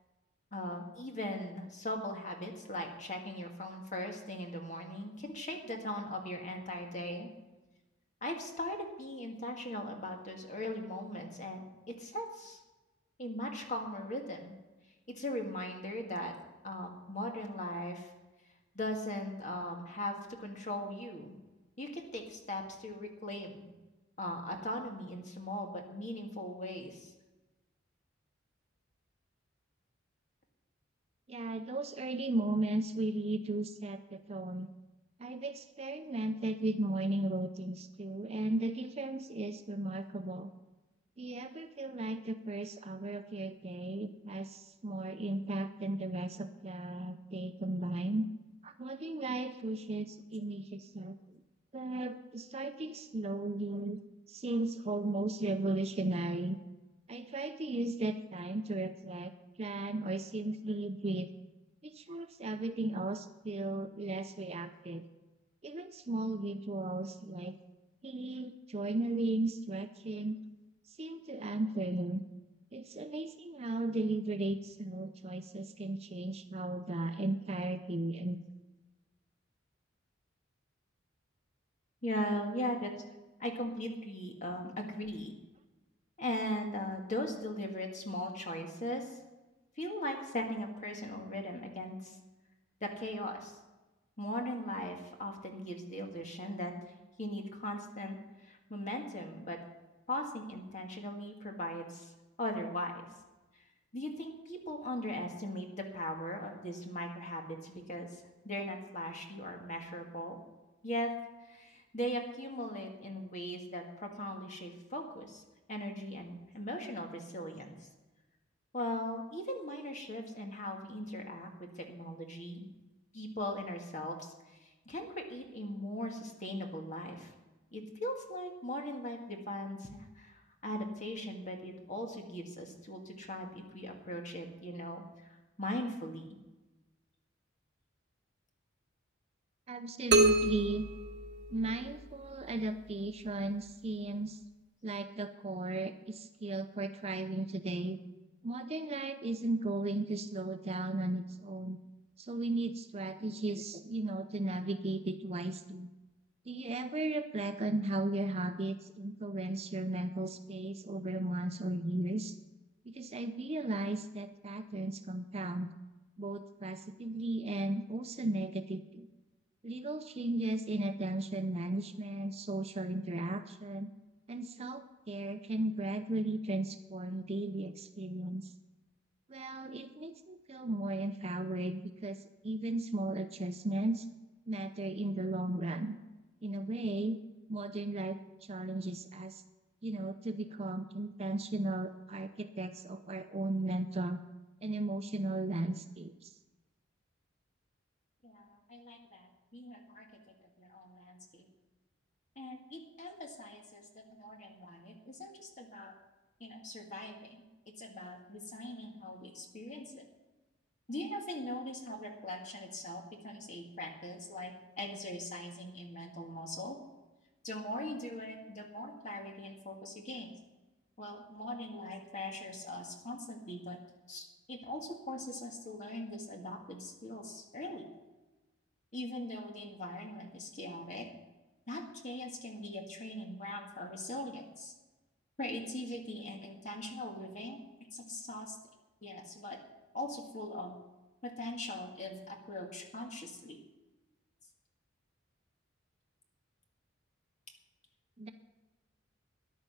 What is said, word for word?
Um, even small habits like checking your phone first thing in the morning can shape the tone of your entire day. I've started being intentional about those early moments, and it sets a much calmer rhythm. It's a reminder that um, modern life doesn't um, have to control you. You can take steps to reclaim uh, autonomy in small but meaningful ways. Yeah, those early moments really do set the tone. I've experimented with morning routines too, and the difference is remarkable. Do you ever feel like the first hour of your day has more impact than the rest of the day combined? Modern life pushes immediacy, but starting slowly seems almost revolutionary. I try to use that time to reflect, plan, or simply breathe, which makes everything else feel less reactive. Even small rituals like tea, journaling, stretching seem to anchor me. It's amazing how deliberate small choices can change how the entire day and Yeah, yeah, that's I completely um, agree. And uh, those deliberate small choices feel like setting a personal rhythm against the chaos. Modern life often gives the illusion that you need constant momentum, but pausing intentionally provides otherwise. Do you think people underestimate the power of these micro habits because they're not flashy or measurable? Yet, they accumulate in ways that profoundly shape focus, energy, and emotional resilience. Well, even minor shifts in how we interact with technology, people, and ourselves can create a more sustainable life. It feels like modern life demands adaptation, but it also gives us tools to thrive if we approach it, you know, mindfully. absolutely mindful adaptation seems like the core skill for thriving today. Modern life isn't going to slow down on its own, so we need strategies, you know, to navigate it wisely. Do you ever reflect on how your habits influence your mental space over months or years? Because I realize that patterns compound both positively and also negatively. Little changes in attention management, social interaction, and self care can gradually transform daily experience. Well, it makes me feel more empowered because even small adjustments matter in the long run. In a way, modern life challenges us, you know, to become intentional architects of our own mental and emotional landscapes. Yeah, I like that. Being an architect of your own landscape. And it emphasizes that modern life isn't just about, you know, surviving. It's about designing how we experience it. Do you ever notice how reflection itself becomes a practice, like exercising a mental muscle? The more you do it, the more clarity and focus you gain. Well, modern life pressures us constantly, but it also forces us to learn these adaptive skills early. Even though the environment is chaotic, that chaos can be a training ground for resilience, creativity, and intentional living. It's exhausting, yes, but also full of potential if approached consciously.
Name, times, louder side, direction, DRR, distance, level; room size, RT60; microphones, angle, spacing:
voice 1, 0.5-7.3 8.2-12.6 13.2-14.5 15.1-16.4 16.6-18.1 18.8-21.3 21.8-23.7 24.2-27.1 82.0-82.9 83.4-85.3 86.2-89.2 89.8-92.2 92.8-93.5 94.2-96.7 97.2-98.2 98.4-99.6 100.1-102.1 102.4-102.9 103.9-108.1 108.4-110.4 110.8-111.1 111.5-115.4 115.7-117.7 118.7-122.7 123.1-124.3 124.9-127.3 127.7-136.4 198.2-201.5 202.4-206.0 206.4-207.4 207.8-210.0 210.9-216.8 217.4-220.3 221.0-223.8 224.1-227.9 228.9-231.1 231.7-234.7 235.4-237.6 237.9-238.6 239.0-239.6 239.9-240.8 241.2-243.6, left 1 dB, 40° left, 3 dB, 1.8 m, -40 dB
voice 2, 31.3-34.7 35.2-40.5 41.2-48.2 48.6-51.4 51.7-54.0 54.3-56.6 57.1-59.3 59.6-61.3 61.8-65.1 65.6-67.6 68.0-70.4 70.9-72.2 72.7-78.4 139.7-140.9 141.5-144.4 144.8-148.0 148.4-151.8 152.2-155.9 156.5-162.4 162.8-165.7 166.2-169.1 169.6-173.9 174.3-178.5 179.3-182.2 182.4-184.1 184.5-186.0 186.4-187.2 187.5-189.4 189.8-194.2 194.6-196.3 248.2-248.3, right 2 dB, 30° right, 9 dB, 0.6 m, -36 dB
sound 1, 140.1-142.0, right 2 dB, 60° right, 1.4 m, -28 dB
13.5 x 10.5 x 5.7 m, 1.1 s
head